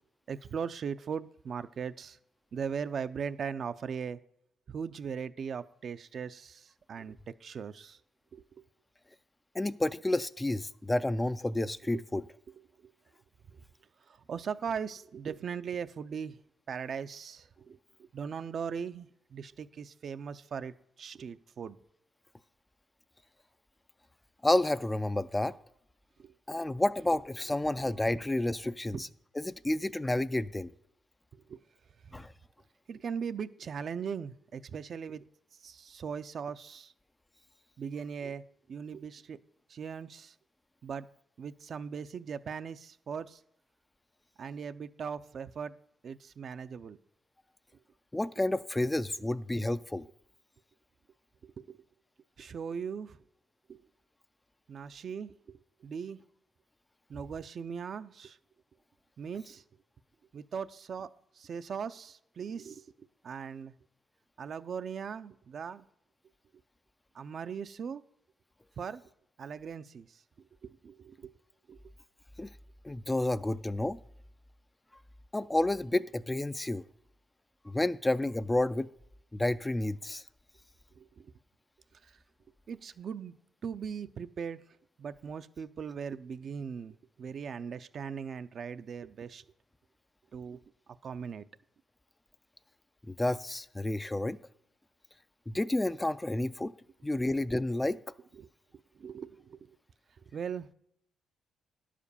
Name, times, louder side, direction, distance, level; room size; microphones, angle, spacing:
voice 1, 0.3-2.2 2.5-4.2 4.7-8.0 8.3-8.7 11.9-12.0 12.5-12.9 13.5-13.6 14.1-16.4 16.7-21.8 26.2-26.4 28.9-29.0 31.3-31.6 32.0-32.2 32.9-35.3 35.6-36.9 37.8-38.4 38.7-39.4 39.7-40.4 40.8-41.1 41.4-43.4 44.4-45.8 46.0-47.0 49.2-49.3 51.4-51.8 52.4-53.2 53.7-53.8 54.7-56.2 57.1-58.4 59.2-59.6 60.3-61.1 61.3-63.7 64.4-65.9 67.1-68.0 68.8-69.0 69.4-70.2 70.6-71.3 71.7-71.9 80.9-81.3 82.0-82.2 82.7-83.4 83.6-84.6 85.0-89.4 90.3-90.6 91.0-91.5 97.9-98.0 98.3-99.8 100.2-100.7, right 6 dB, 55° right, 0.5 m, -39 dB
voice 2, 9.5-12.2 24.4-25.6 26.5-29.1 29.4-30.7 32.1-32.3 48.1-50.1 72.4-72.5 72.8-74.0 75.3-76.8 77.7-78.9 79.3-80.2 93.1-94.4 95.5-96.7 97.0-98.0, left 1 dB, 15° left, 0.3 m, -30 dB
10.5 x 4.9 x 6.8 m
cardioid pair, 90°, 0 cm